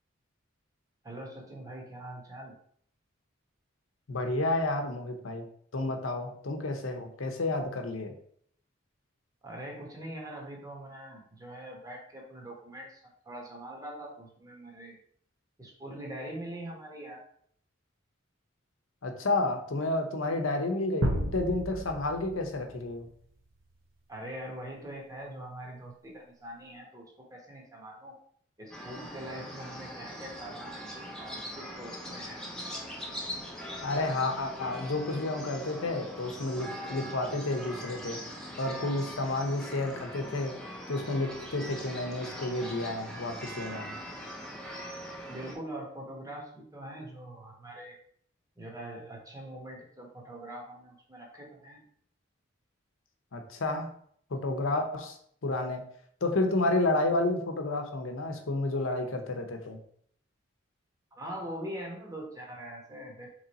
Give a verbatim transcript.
Hello Sachin भाई, क्या हाल चाल। बढ़िया है यार मोहित भाई। तुम बताओ, तुम कैसे हो? कैसे याद कर लिए? अरे कुछ नहीं यार, अभी तो मैं जो है बैठ के अपने डॉक्यूमेंट्स थोड़ा संभाल रहा था, तो उसमें मेरे स्कूल की डायरी मिली हमारी यार। अच्छा, तुम्हें तुम्हारी डायरी मिल गई? इतने दिन तक संभाल के कैसे रख ली हो? अरे यार वही तो एक है जो हमारी दोस्ती का निशानी है, तो उसको कैसे नहीं संभालूं। स्कूल के लाइफ में हमने क्या क्या कारनामे किए हैं वो कुछ तो उसमें है। अरे हाँ, आ, आ, जो कुछ भी हम करते थे तो उसमें लिख लिखवाते थे एक दूसरे से। और कोई सामान भी शेयर करते थे तो उसमें लिखते थे कि मैंने इसको ये दिया है, वापस ले रहा हूँ। बिल्कुल, और फोटोग्राफ्स भी तो हैं जो हमारे जो है अच्छे मोमेंट के फोटोग्राफ हमने उसमें रखे तो हैं। अच्छा, फोटोग्राफ्स पुराने। तो फिर तुम्हारी लड़ाई वाली भी फोटोग्राफ्स होंगे ना, स्कूल में जो लड़ाई करते रहते थे। हाँ वो भी है ना, दो चार है ऐसे देख।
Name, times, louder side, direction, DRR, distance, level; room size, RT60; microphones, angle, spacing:
voice 1, 1.0-2.5 9.4-14.9 15.6-17.2 24.1-27.0 27.3-28.1 28.6-32.5 45.3-48.0 48.6-51.8 54.7-54.8 61.1-63.3, right 1 dB, 15° right, -1 dB, 1.0 m, -43 dB
voice 2, 4.1-5.5 5.7-8.1 19.0-23.1 33.8-38.2 38.6-40.5 40.9-43.9 53.3-53.9 54.3-55.0 55.4-55.8 56.2-59.8, left 2 dB, 80° left, 5 dB, 0.7 m, -30 dB
sound 1, 21.0-23.0, right 1 dB, 75° right, 0.6 m, -33 dB
sound 2, 28.7-45.5, equal, 5° left, 0.6 m, -41 dB
3.9 x 3.1 x 4.1 m, 0.63 s
head